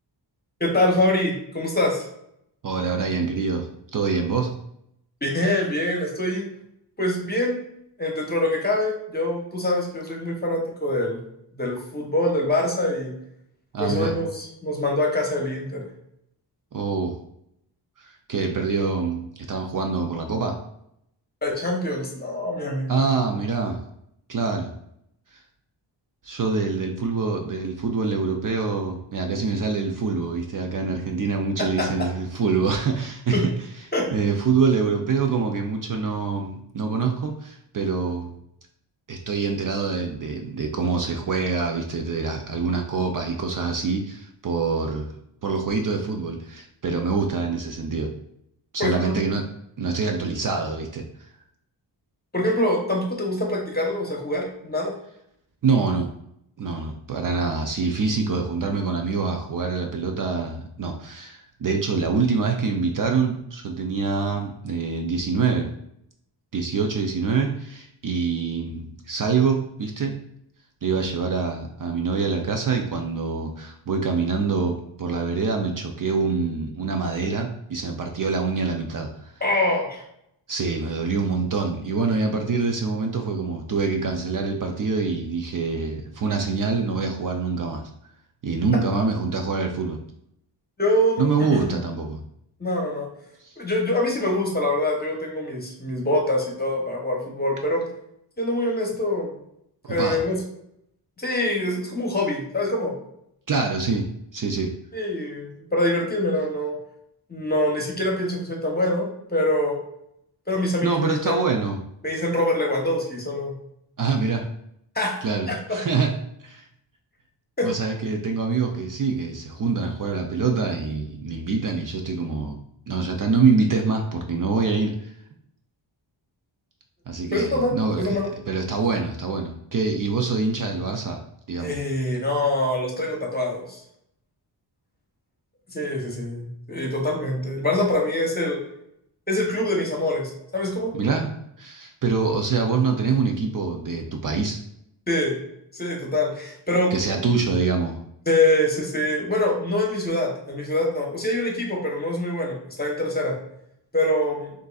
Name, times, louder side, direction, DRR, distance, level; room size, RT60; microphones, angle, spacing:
voice 1, 0.6-2.1 5.2-6.5 7.0-7.6 8.0-11.2 11.5-13.1 13.8-15.8 21.4-23.0 31.8-31.9 33.3-33.4 33.9-34.1 48.8-49.1 52.3-54.9 79.4-80.0 90.8-91.2 91.5-91.7 92.6-93.1 93.6-97.9 98.4-99.4 99.9-100.4 101.2-102.9 104.9-106.8 107.3-109.8 110.5-111.3 112.0-113.5 114.9-115.2 115.5-115.8 117.6-117.7 127.3-128.3 131.6-133.8 135.7-138.6 139.3-141.0 145.1-145.4 145.7-146.9 148.3-153.3 153.9-154.5, left 1 dB, 20° left, 0 dB, 0.9 m, -24 dB
voice 2, 2.6-4.5 13.7-14.1 16.7-17.1 18.0-20.6 22.9-23.8 24.3-24.7 26.2-33.5 34.1-38.3 39.1-45.1 45.4-48.1 48.7-49.4 49.8-51.3 55.6-56.1 56.6-65.7 66.5-70.2 70.8-79.3 80.5-87.8 88.4-90.0 91.2-92.2 93.4-93.6 99.8-100.2 103.5-104.1 104.3-104.7 110.8-111.8 114.0-114.5 115.2-116.1 116.4-116.6 117.6-122.6 122.9-125.1 127.1-128.2 128.5-131.2 131.5-131.7 140.9-141.3 141.6-144.6 146.9-147.9, right 4 dB, 45° right, 3 dB, 0.5 m, -25 dB
6.5 x 2.6 x 2.3 m, 0.75 s
wide cardioid pair, 120°, 45 cm